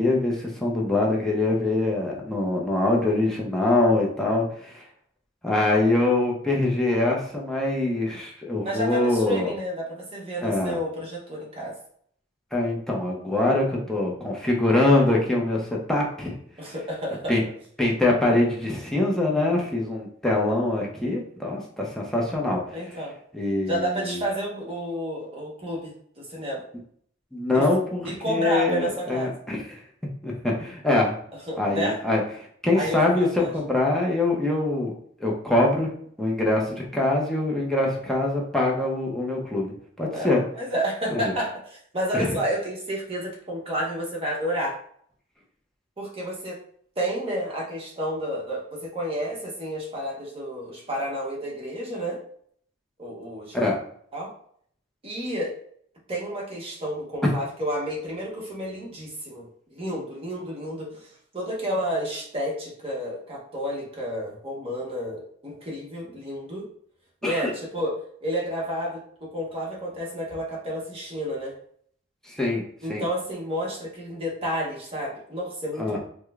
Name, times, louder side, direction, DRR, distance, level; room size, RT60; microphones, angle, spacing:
voice 1, 0.0-4.8 5.4-9.5 10.4-10.8 12.5-16.4 17.3-17.4 17.8-22.6 23.3-24.2 27.3-29.8 30.2-31.2 31.6-32.2 32.6-34.9 35.2-35.9 36.2-40.4 41.1-41.3 42.1-42.4 53.5-53.8 57.2-57.3 67.2-67.5 72.3-72.6 72.9-73.0 75.8-76.0, left 2 dB, 5° left, -3 dB, 0.6 m, -24 dB
voice 2, 8.6-11.7 16.6-17.2 22.7-23.1 23.7-26.6 27.5-27.6 28.0-29.3 31.5-32.0 32.7-33.0 33.4-33.5 40.1-44.7 46.0-46.6 47.0-52.2 53.0-53.7 54.1-54.3 55.0-55.5 56.1-60.9 61.3-66.6 67.2-71.5 72.8-76.0, equal, 30° right, -3 dB, 1.1 m, -30 dB
4.7 x 2.2 x 2.4 m, 0.62 s
head